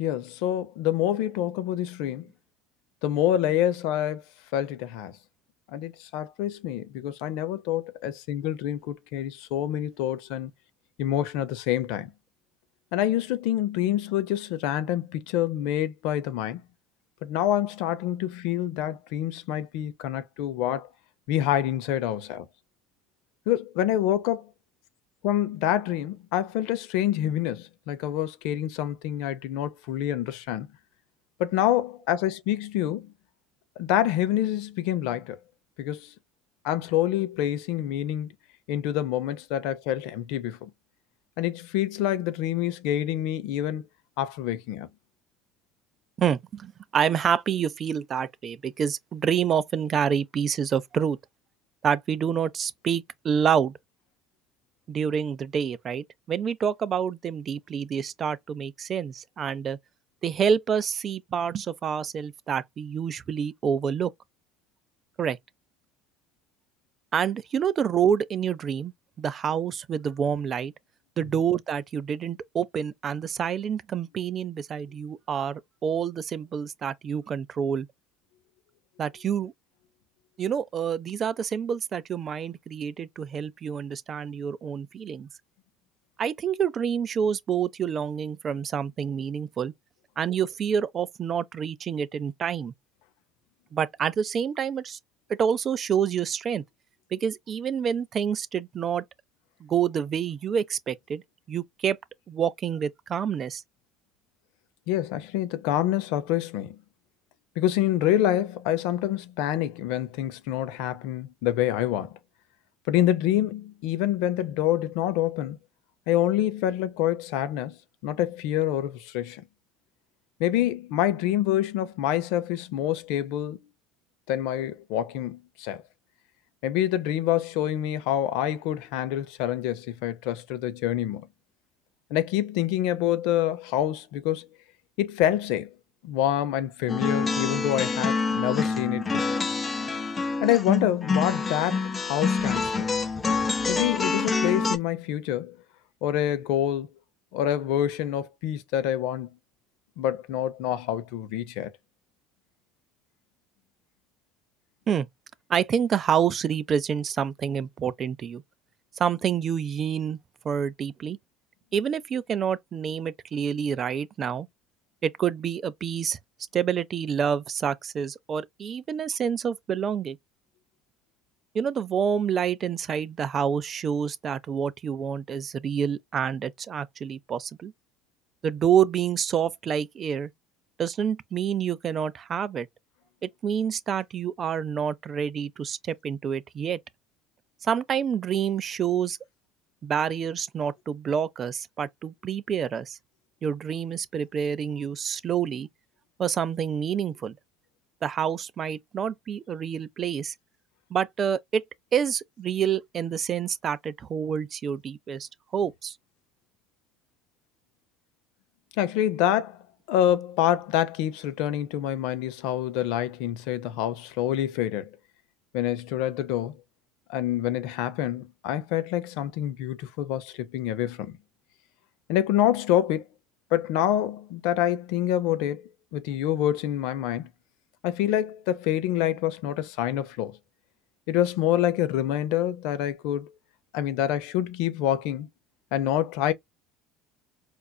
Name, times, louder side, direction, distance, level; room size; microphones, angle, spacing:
voice 1, 0.0-2.3 3.0-4.2 4.5-5.1 5.7-10.5 11.0-12.1 12.9-16.6 17.2-20.9 21.3-22.5 23.5-24.5 25.2-30.7 31.4-33.1 33.8-35.4 35.8-36.1 36.6-38.3 38.7-40.7 41.4-43.8 44.2-44.9 104.9-106.8 107.6-112.2 112.9-115.6 116.1-117.8 118.0-119.4 120.4-123.6 124.3-125.8 126.6-131.3 132.1-134.5 135.0-135.7 136.0-139.3 140.4-142.9 143.7-145.6 146.0-146.9 147.3-149.3 150.0-151.7 208.8-209.6 209.9-214.9 215.5-216.6 217.1-221.2 222.1-223.0 223.5-227.3 227.8-230.4 231.1-233.3 233.7-235.3 235.7-236.3, left 12 dB, 75° left, 0.6 m, -26 dB
voice 2, 46.2-51.2 51.8-53.7 54.9-59.8 60.2-64.1 65.2-65.4 67.1-68.9 69.2-70.7 71.2-77.9 79.0-79.5 80.4-85.3 86.2-89.7 90.2-92.7 93.7-95.0 95.4-96.6 97.1-99.0 99.6-101.2 101.5-102.0 102.3-103.6 154.9-155.1 155.5-158.4 159.0-160.2 160.4-161.2 161.7-164.5 165.0-166.2 166.5-170.2 171.5-177.7 178.4-180.3 180.8-182.7 183.2-186.8 187.6-189.2 189.8-193.0 193.4-195.7 196.2-197.4 198.0-200.3 200.9-201.6 201.9-205.9, right 8 dB, 40° right, 0.4 m, -27 dB
sound 1, 136.9-144.8, left 4 dB, 25° left, 0.6 m, -26 dB
4.5 x 2.5 x 2.2 m
supercardioid pair, 95°, 0 cm